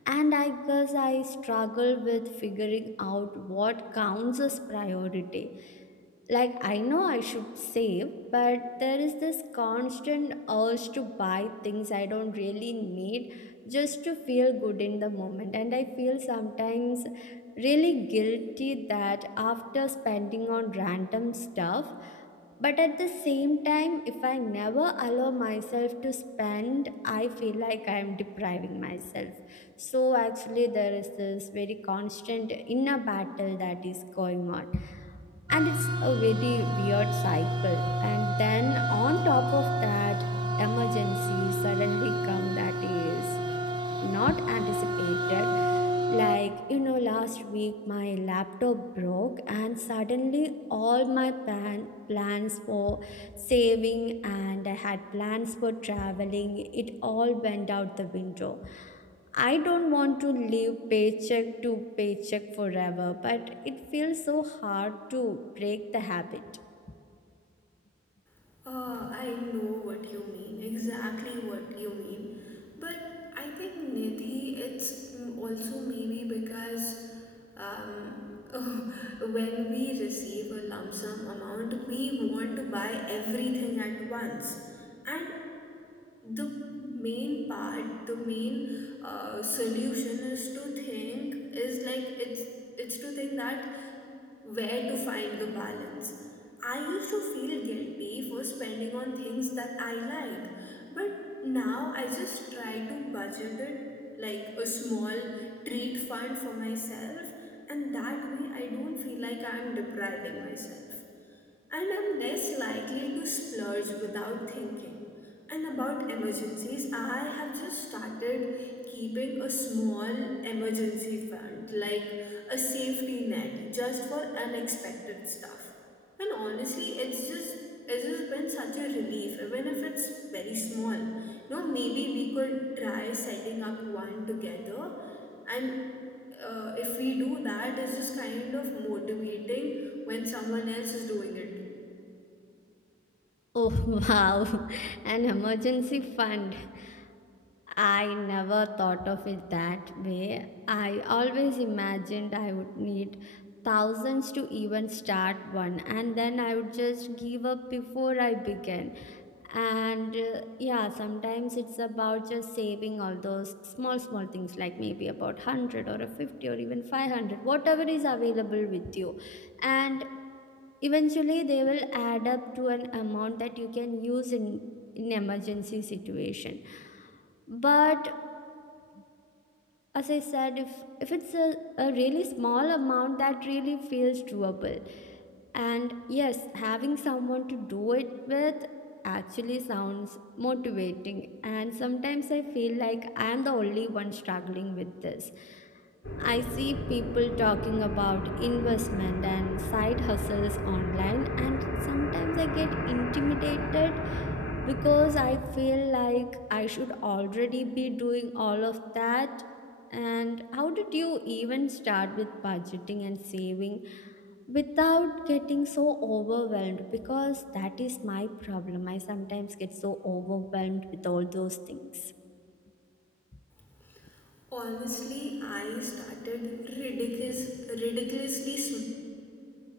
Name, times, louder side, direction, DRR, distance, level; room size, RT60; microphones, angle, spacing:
voice 1, 0.1-5.7 6.3-7.5 7.7-22.2 22.6-35.0 35.5-40.2 40.6-43.2 44.0-59.0 59.3-66.4 143.5-147.0 147.7-153.4 153.6-159.2 159.5-163.5 163.8-170.1 170.8-174.6 175.0-177.1 177.5-178.1 179.9-185.1 185.5-188.6 189.0-190.1 190.4-195.6 196.2-204.3 204.6-209.3 209.9-214.1 214.5-221.9, left 3 dB, 40° left, 13 dB, 0.9 m, -29 dB
sound 1, 35.5-46.4, right 1 dB, 25° right, 1.4 m, -29 dB
voice 2, 68.6-78.2 78.5-85.4 86.2-92.4 92.8-94.1 94.4-96.1 96.6-103.8 104.2-111.0 111.7-114.9 115.2-125.7 126.2-127.6 127.9-135.2 135.5-135.8 136.3-141.7 223.8-224.2 224.5-228.8, left 1 dB, 10° left, 2 dB, 4.1 m, -34 dB
sound 2, 196.0-205.2, left 1 dB, 75° left, 3.6 m, -33 dB
29.0 x 25.5 x 6.8 m, 2.7 s
head